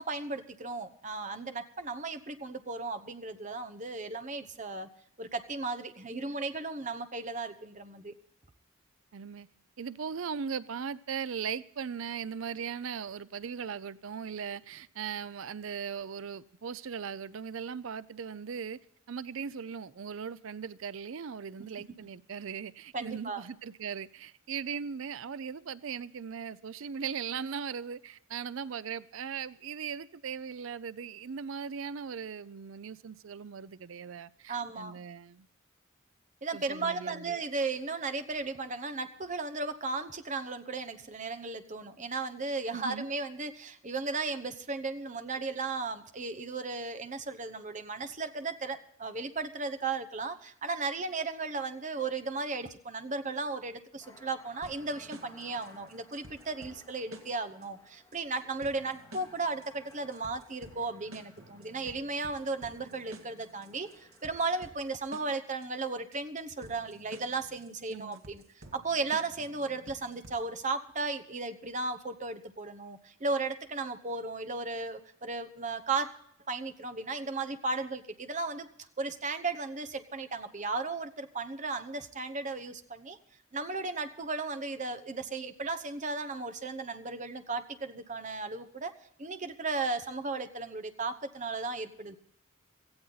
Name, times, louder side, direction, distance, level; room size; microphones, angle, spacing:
voice 1, 0.0-4.9 5.2-8.1 22.9-23.4 34.5-35.0 36.4-76.1 76.5-83.2 83.5-88.9 89.2-92.2, right 3 dB, 35° right, 1.0 m, -35 dB
voice 2, 9.1-9.5 9.8-18.8 19.1-35.5 36.5-37.3 42.7-43.1 67.9-68.2, right 6 dB, 70° right, 0.5 m, -39 dB
sound 1, 54.0-64.7, left 2 dB, 15° left, 2.7 m, -59 dB
sound 2, 54.6-70.6, right 1 dB, 90° right, 2.1 m, -52 dB
17.5 x 14.5 x 4.0 m
head